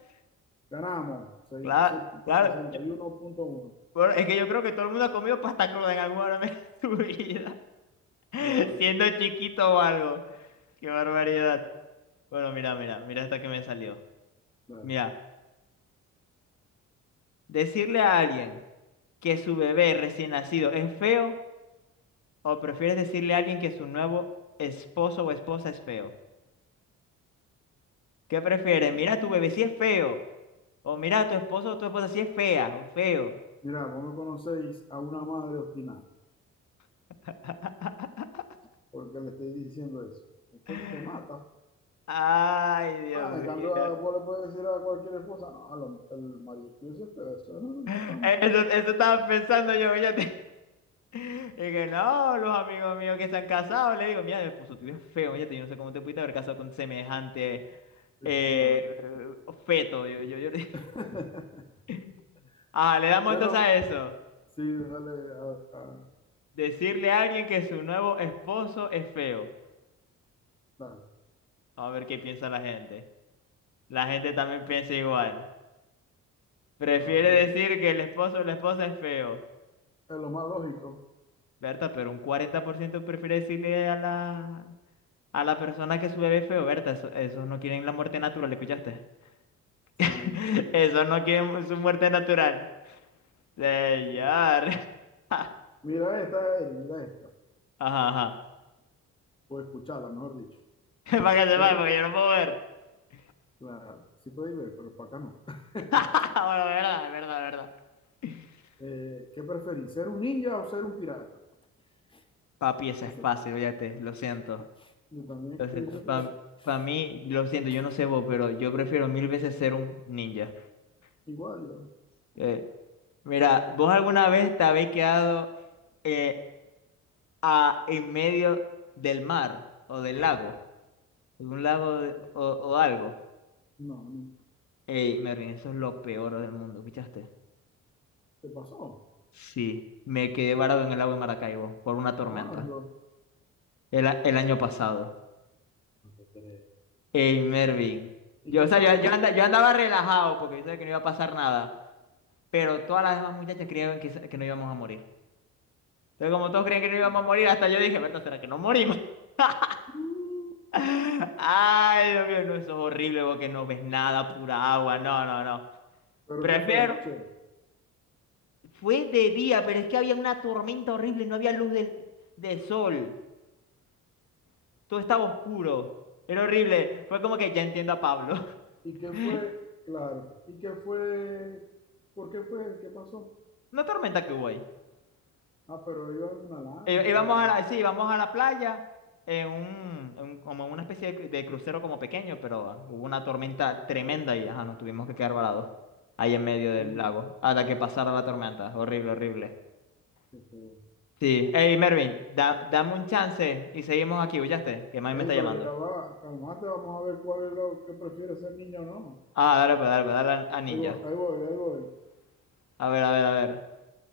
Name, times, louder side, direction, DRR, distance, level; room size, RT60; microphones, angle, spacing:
voice 1, 0.7-2.0 2.4-3.7 8.4-8.8 14.7-15.0 28.9-29.4 33.6-36.0 38.9-40.2 40.7-41.4 43.1-48.4 58.2-58.8 60.7-61.7 63.3-63.6 64.6-66.1 70.8-71.0 77.0-77.4 80.1-81.0 90.0-90.4 94.1-94.3 95.8-97.3 99.5-100.5 101.6-101.9 103.6-105.9 108.8-111.4 112.1-112.2 113.2-113.3 114.8-116.3 121.3-121.9 133.8-134.3 138.4-139.0 142.3-142.9 146.3-146.7 148.4-149.1 157.0-157.1 159.9-160.6 166.3-167.2 178.8-179.6 179.9-181.6 182.2-183.3 185.7-187.5 196.8-197.1 200.3-200.8 205.1-209.2 210.7-211.9, left 2 dB, 15° left, 5 dB, 1.8 m, -36 dB
voice 2, 1.6-2.0 2.3-2.5 3.9-7.5 8.3-10.2 10.8-11.6 12.3-14.0 14.8-15.1 17.5-18.6 19.2-21.3 22.4-24.3 24.6-26.1 28.3-30.2 30.8-33.3 37.4-38.4 40.7-41.2 42.1-43.9 47.9-50.3 51.1-57.6 58.2-59.3 59.7-60.7 61.9-62.1 62.7-64.1 66.6-69.5 71.8-73.0 73.9-75.5 76.8-79.4 81.6-84.7 85.3-89.0 90.0-92.7 93.6-94.8 95.3-95.5 97.8-98.4 101.1-102.6 105.9-107.7 108.2-108.5 112.6-114.6 115.6-116.3 116.7-120.5 122.4-122.6 123.2-125.5 126.0-126.3 127.4-128.6 129.0-129.6 129.9-130.5 131.4-133.1 134.9-137.3 139.4-139.8 140.1-142.7 143.9-145.1 147.1-148.1 148.5-151.7 152.5-155.0 156.2-159.0 159.4-159.5 160.7-165.6 166.4-166.9 168.8-172.0 172.4-173.1 174.9-175.9 176.3-178.5 179.1-179.4 183.7-184.6 186.9-188.8 189.3-195.7 196.2-199.5 201.2-205.6 209.4-210.9 212.8-213.6, left 7 dB, 60° left, 9 dB, 1.4 m, -26 dB
12.5 x 9.2 x 8.1 m, 1.0 s
supercardioid pair, 70°, 32 cm